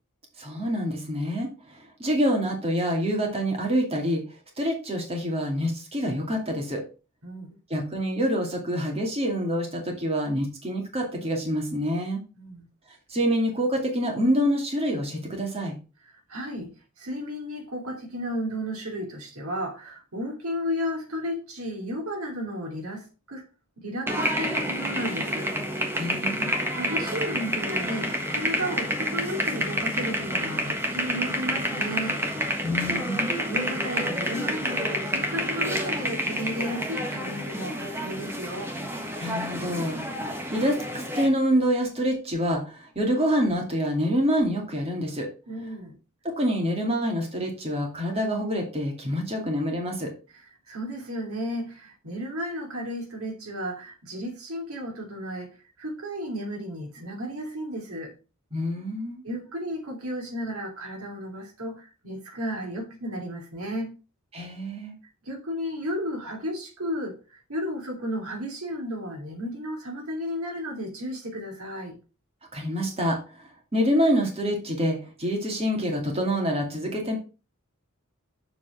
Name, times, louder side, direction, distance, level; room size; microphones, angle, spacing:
voice 1, 0.4-4.2 4.6-6.8 7.7-12.2 13.1-15.8 26.0-26.5 32.6-33.4 39.2-45.3 46.2-50.1 58.5-59.2 64.3-64.9 72.5-77.2, equal, 30° right, 2.4 m, -26 dB
voice 2, 7.2-7.6 12.4-12.7 16.0-23.4 23.8-25.5 26.4-32.2 33.5-38.7 45.5-46.0 50.7-55.5 55.8-58.1 59.2-64.0 65.2-72.0, equal, 85° right, 2.8 m, -33 dB
sound 1, 24.1-41.3, equal, 10° right, 1.4 m, -29 dB
7.2 x 4.8 x 6.1 m
head